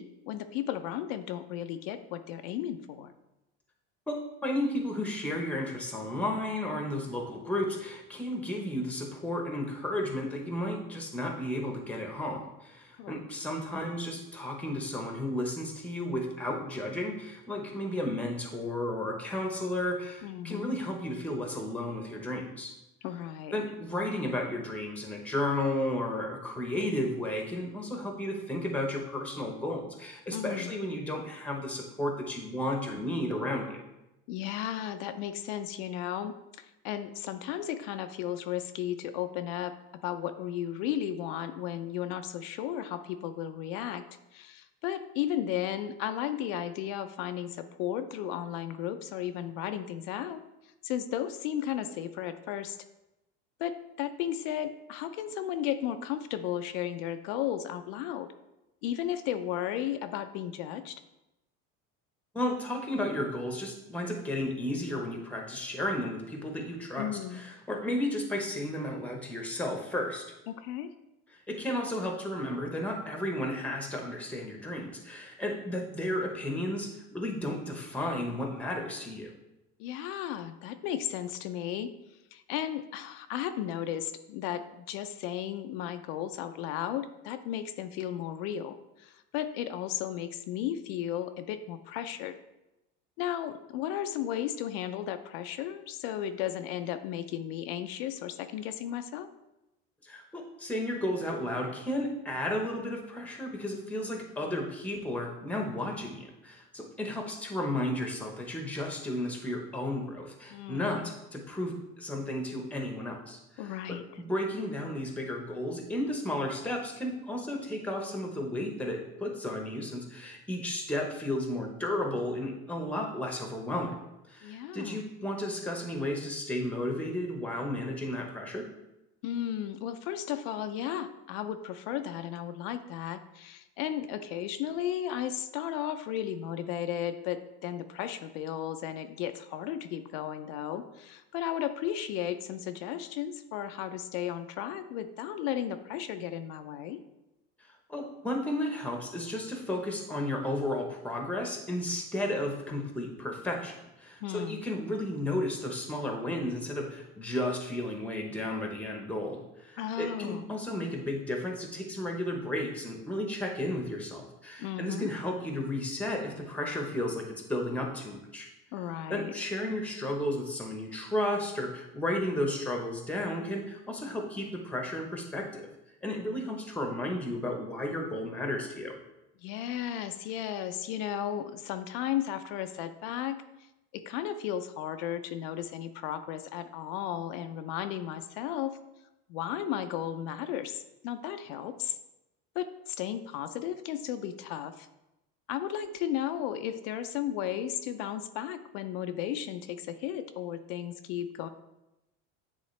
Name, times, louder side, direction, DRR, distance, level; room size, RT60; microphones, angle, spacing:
voice 1, 0.0-3.1 13.0-13.2 20.2-20.8 23.0-23.6 30.3-30.7 34.3-39.7 40.0-44.0 44.3-50.4 50.8-52.8 53.6-58.3 58.8-61.0 67.0-67.4 70.5-70.9 79.8-81.9 82.3-92.4 93.2-99.3 110.5-111.1 113.6-114.0 124.4-125.0 129.2-147.0 154.2-154.6 159.8-160.5 164.6-165.1 168.7-169.3 179.4-183.4 183.9-188.8 189.3-192.0 192.6-194.9 195.5-201.5, left 11 dB, 75° left, 9 dB, 0.5 m, -34 dB
voice 2, 4.4-22.7 23.5-33.8 62.3-70.2 71.3-79.3 100.0-123.9 124.3-128.6 147.9-168.5 169.1-175.6 176.0-179.0, left 1 dB, 5° left, 2 dB, 0.8 m, -33 dB
9.3 x 3.8 x 3.2 m, 0.92 s
cardioid pair, 150°, 29 cm